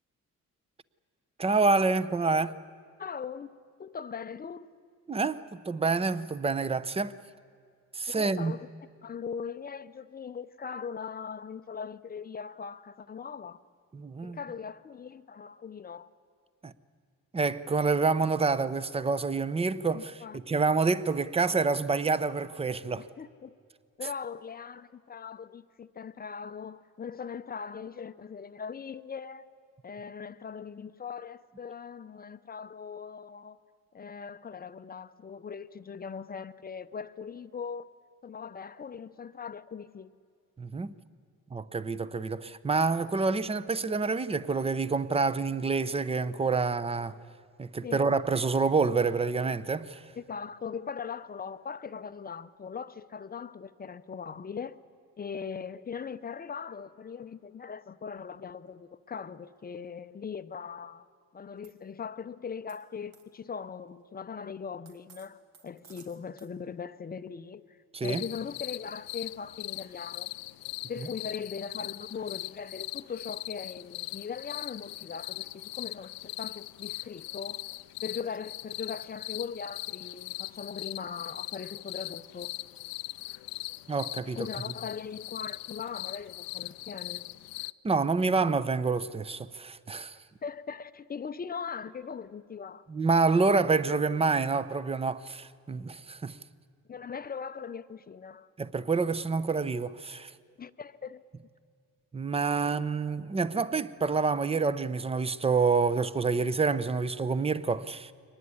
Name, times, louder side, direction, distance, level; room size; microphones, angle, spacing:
voice 1, 1.4-2.6 5.1-7.1 7.9-8.5 13.9-14.4 16.6-16.7 17.3-23.1 40.6-40.9 41.5-47.2 47.6-50.1 67.9-68.2 83.9-84.5 87.8-90.2 92.9-96.4 98.6-100.3 102.1-108.1, right 4 dB, 15° right, 0.7 m, -27 dB
voice 2, 3.0-4.7 8.1-8.7 9.0-13.6 14.2-16.1 19.9-20.4 23.2-23.6 24.0-29.5 29.8-33.6 33.9-37.9 38.2-40.1 47.8-48.1 50.2-54.8 55.2-61.1 61.3-67.6 68.0-70.3 70.9-77.7 78.0-82.6 84.4-87.3 90.4-92.9 96.9-98.5 100.6-101.3, left 6 dB, 25° left, 0.6 m, -40 dB
sound 1, 61.6-61.7 62.7-62.8 63.1-63.3 64.9-66.5, right 6 dB, 85° right, 2.5 m, -56 dB
sound 2, 68.0-87.7, left 18 dB, 85° left, 0.6 m, -40 dB
23.5 x 19.5 x 9.6 m
cardioid pair, 130°, 35 cm